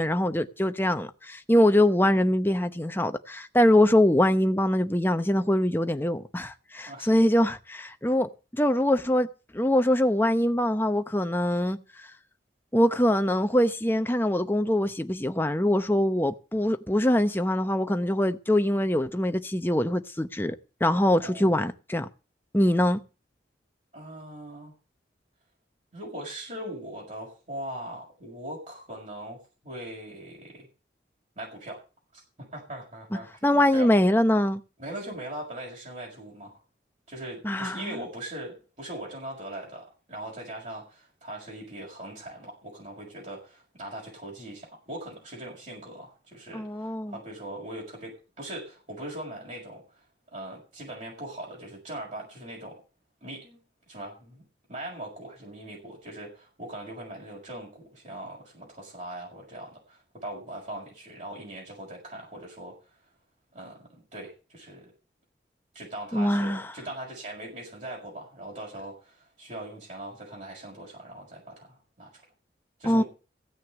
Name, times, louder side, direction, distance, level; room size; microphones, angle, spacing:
voice 1, 0.0-9.3 9.5-11.8 12.7-20.5 20.8-22.1 22.5-23.0 33.4-34.6 37.4-37.9 46.5-47.2 66.1-66.7 72.8-73.0, left 1 dB, 10° left, 0.8 m, -23 dB
voice 2, 21.2-21.7 23.9-24.7 25.9-30.7 31.4-31.8 32.1-32.2 32.5-33.9 34.8-36.6 37.1-49.8 50.3-52.8 53.2-53.6 53.9-54.4 54.7-62.7 63.5-64.8 65.7-72.2 72.8-73.1, right 1 dB, 45° right, 6.5 m, -40 dB
16.0 x 6.4 x 8.1 m
head